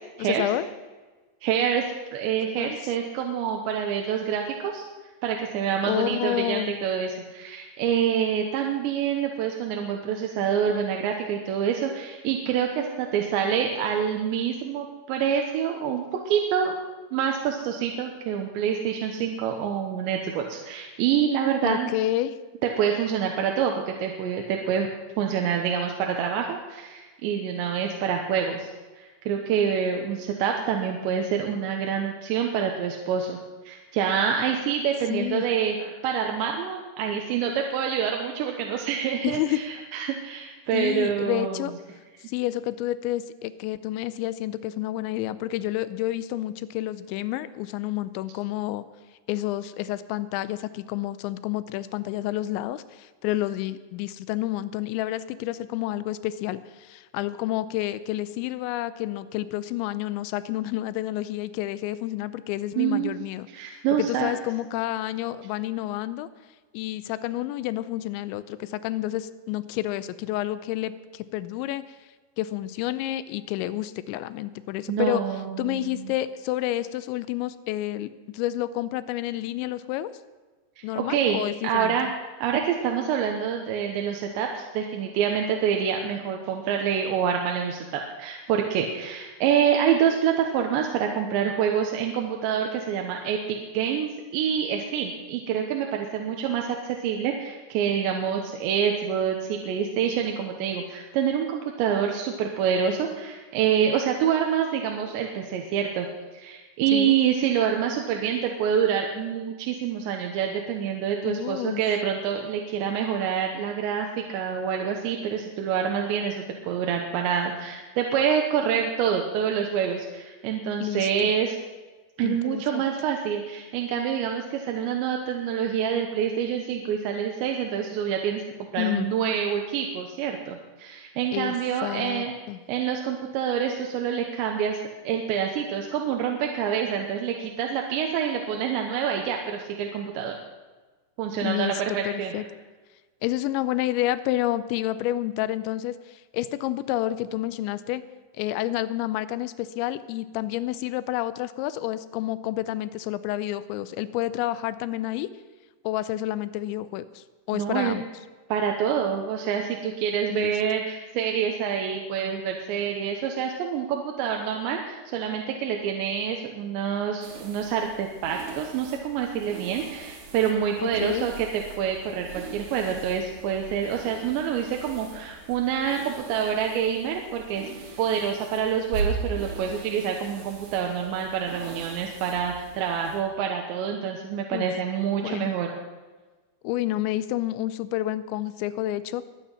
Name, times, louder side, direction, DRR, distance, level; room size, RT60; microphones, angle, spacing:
voice 1, 0.2-0.7 2.6-2.7 5.9-6.7 21.6-22.4 35.1-35.4 39.2-39.6 40.7-41.7 42.3-48.9 49.3-66.3 66.7-71.8 72.4-75.2 75.6-80.1 80.8-82.1 106.9-107.2 111.2-111.8 120.8-121.3 122.2-122.8 128.8-129.1 131.3-131.6 131.8-132.6 141.4-142.4 143.2-148.0 148.4-155.3 155.8-158.0 160.3-160.5 170.8-171.3 184.5-184.7 185.2-185.5 186.6-189.2, left 14 dB, 85° left, 14 dB, 3.0 m, -29 dB
voice 2, 1.4-1.9 2.1-4.8 5.2-16.8 17.1-21.9 22.6-24.9 25.2-33.4 33.7-41.7 62.8-63.1 63.5-64.3 74.9-76.1 80.8-82.1 82.4-106.1 106.3-121.6 122.2-128.4 128.7-132.3 132.7-140.4 141.2-142.5 157.5-158.0 158.5-177.7 178.0-185.8, right 8 dB, 80° right, 2 dB, 3.3 m, -27 dB
sound 1, 167.2-183.2, right 4 dB, 55° right, 2.6 m, -39 dB
22.0 x 9.3 x 5.7 m, 1.3 s
omnidirectional pair, 5.2 m